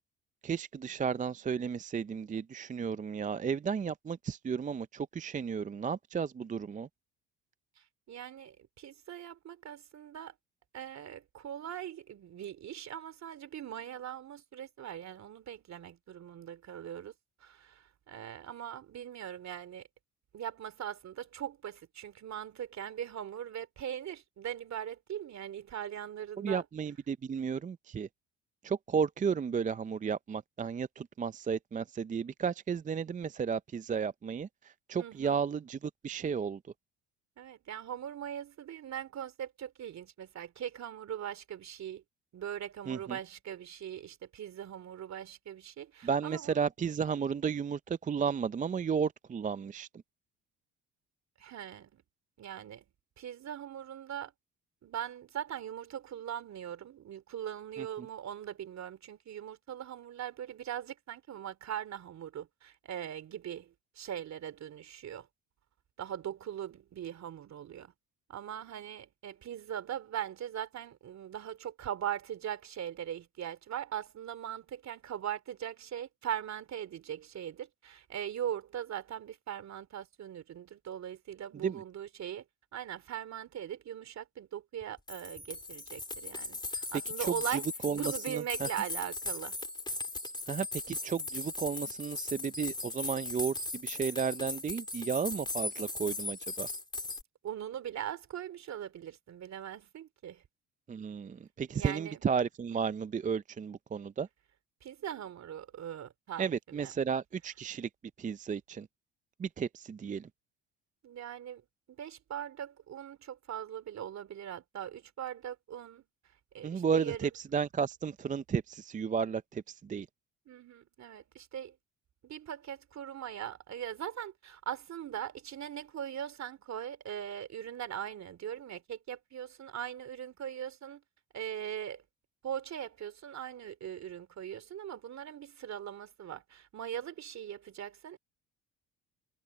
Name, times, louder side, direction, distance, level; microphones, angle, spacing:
voice 1, 0.4-6.9 26.4-28.1 28.6-36.6 42.9-43.2 46.0-49.9 57.8-57.9 81.6-81.8 87.2-88.7 90.5-96.7 100.9-104.3 106.4-107.9 108.2-108.9 109.4-110.3 116.6-120.1, right 6 dB, 25° right, 0.5 m, -33 dB
voice 2, 7.8-10.3 10.7-17.1 17.4-19.8 20.3-26.6 35.0-35.4 37.4-42.0 42.3-46.6 51.4-52.0 52.4-52.8 53.2-54.3 54.8-65.3 66.0-67.9 68.3-82.4 82.7-89.5 97.4-100.4 101.7-102.2 104.8-106.9 111.0-111.6 111.9-116.0 116.5-117.3 120.5-121.7 122.2-131.0 131.3-132.0 132.4-138.2, right 10 dB, 55° right, 3.0 m, -40 dB
sound 1, 84.8-84.9 85.1-97.2, left 2 dB, 15° left, 3.3 m, -38 dB
supercardioid pair, 85°, 33 cm